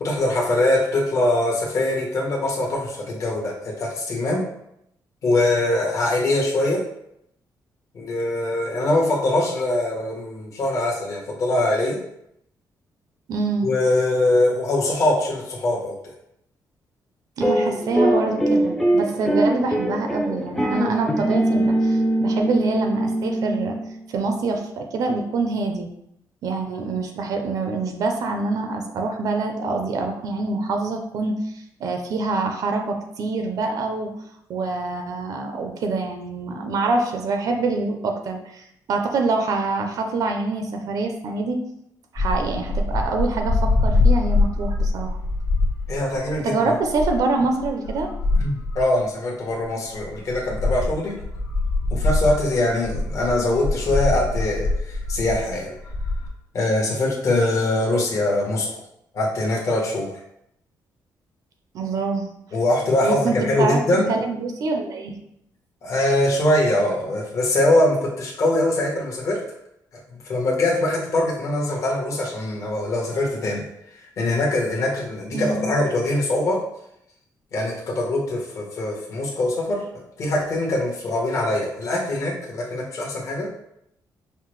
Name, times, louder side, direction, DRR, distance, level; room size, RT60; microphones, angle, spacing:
voice 1, 0.0-4.4 5.2-6.8 7.9-12.0 13.6-15.9 45.9-46.5 48.4-51.1 51.9-55.7 56.5-58.7 59.1-60.1 62.5-64.1 65.8-69.4 70.2-73.6 74.2-76.6 77.5-79.8 80.2-83.5, left 1 dB, 50° left, -3 dB, 1.0 m, -22 dB
voice 2, 13.3-13.7 17.4-23.8 24.1-25.9 26.4-31.4 31.8-34.1 34.5-41.6 42.1-45.2 46.4-48.1 61.7-62.3 63.0-63.8 64.1-65.2 75.3-75.7, right 3 dB, 60° right, 4 dB, 0.5 m, -25 dB
sound 1, 17.4-23.9, right 1 dB, 5° left, 0.4 m, -22 dB
sound 2, 42.2-46.3 46.8-48.8 49.6-49.7 49.9-56.3, left 3 dB, 75° left, 1.3 m, -23 dB
5.6 x 2.1 x 3.1 m, 0.76 s
cardioid pair, 175°, 7 cm